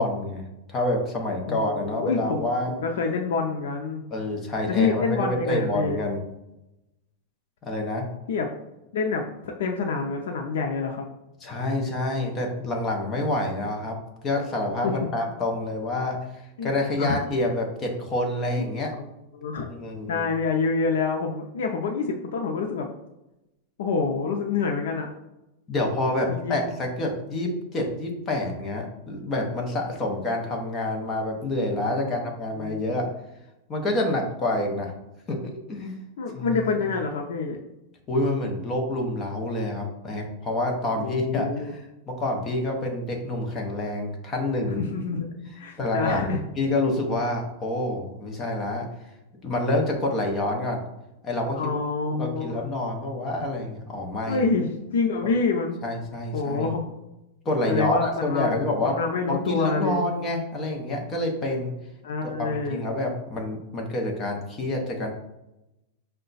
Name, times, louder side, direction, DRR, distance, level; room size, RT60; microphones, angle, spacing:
voice 1, 0.0-2.8 4.1-6.2 7.7-8.1 11.4-14.0 14.2-16.2 16.6-18.9 19.7-20.3 25.7-33.1 33.7-34.9 35.3-35.9 36.3-36.6 38.1-44.8 45.8-48.8 49.4-50.8 51.2-51.8 52.2-54.5 55.8-56.7 57.4-59.0 59.3-61.7 62.2-65.1, left 1 dB, 15° left, 1 dB, 0.7 m, -27 dB
voice 2, 1.5-4.0 4.7-6.0 8.3-8.5 8.9-11.1 14.8-14.9 16.6-17.2 18.6-18.7 19.3-19.7 20.1-22.9 23.8-25.1 26.3-26.7 31.8-32.3 32.5-32.8 36.2-37.6 41.0-41.7 44.8-45.3 45.6-46.4 51.6-52.5 54.3-55.8 56.3-56.8 57.7-58.5 58.8-60.0 62.0-62.8, left 4 dB, 75° left, 2 dB, 0.5 m, -27 dB
5.5 x 2.2 x 3.9 m, 0.92 s
supercardioid pair, 175°, 0 cm